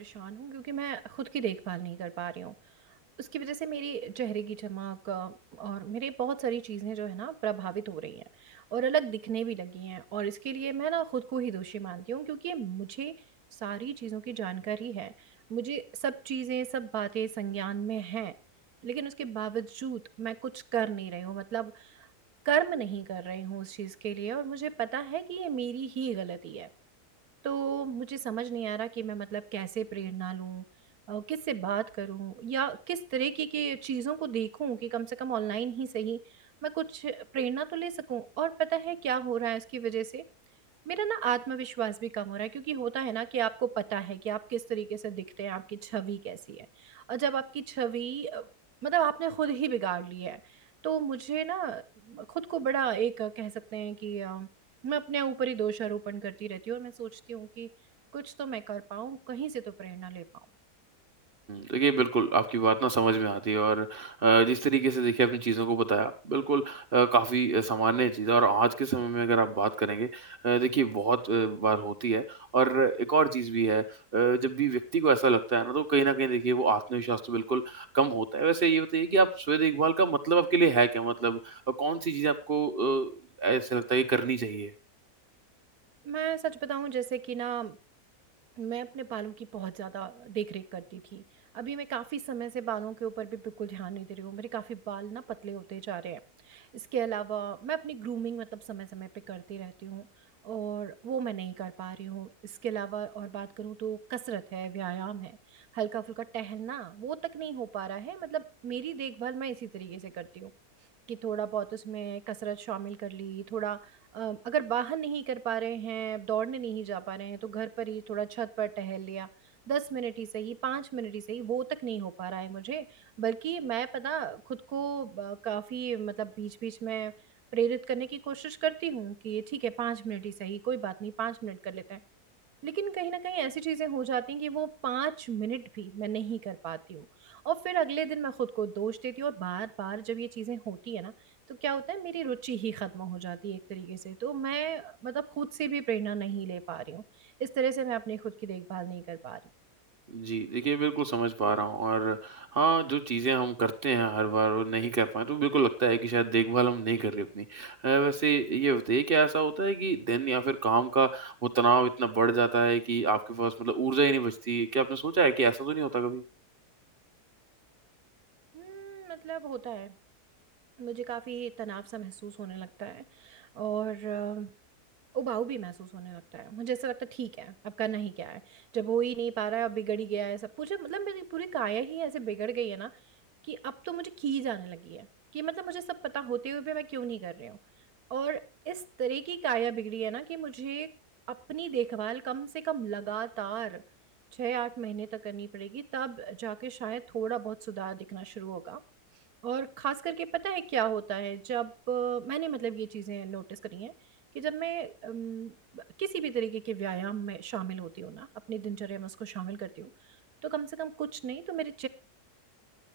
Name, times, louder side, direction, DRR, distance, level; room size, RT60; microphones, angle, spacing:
voice 1, 0.0-2.5 3.2-13.1 13.6-18.3 18.8-22.1 22.4-26.7 27.4-30.6 31.1-36.2 36.6-40.2 40.9-48.5 48.8-50.4 50.8-54.5 54.8-57.7 58.1-60.2 86.0-87.8 88.6-91.2 91.5-96.2 96.5-100.1 100.4-110.5 111.1-113.8 114.1-119.3 119.7-127.1 127.5-132.0 132.6-141.1 141.6-147.0 147.4-149.4 168.5-169.9 170.8-174.5 175.1-182.9 183.5-185.1 185.3-187.6 188.1-190.9 191.3-193.8 194.4-198.8 199.4-203.9 204.3-209.9 210.4-211.9, right 9 dB, 70° right, 15 dB, 1.4 m, -34 dB
voice 2, 61.5-73.8 74.1-84.7 150.1-166.2, right 5 dB, 45° right, 9 dB, 0.8 m, -26 dB
16.5 x 10.5 x 3.3 m, 0.32 s
omnidirectional pair, 1.7 m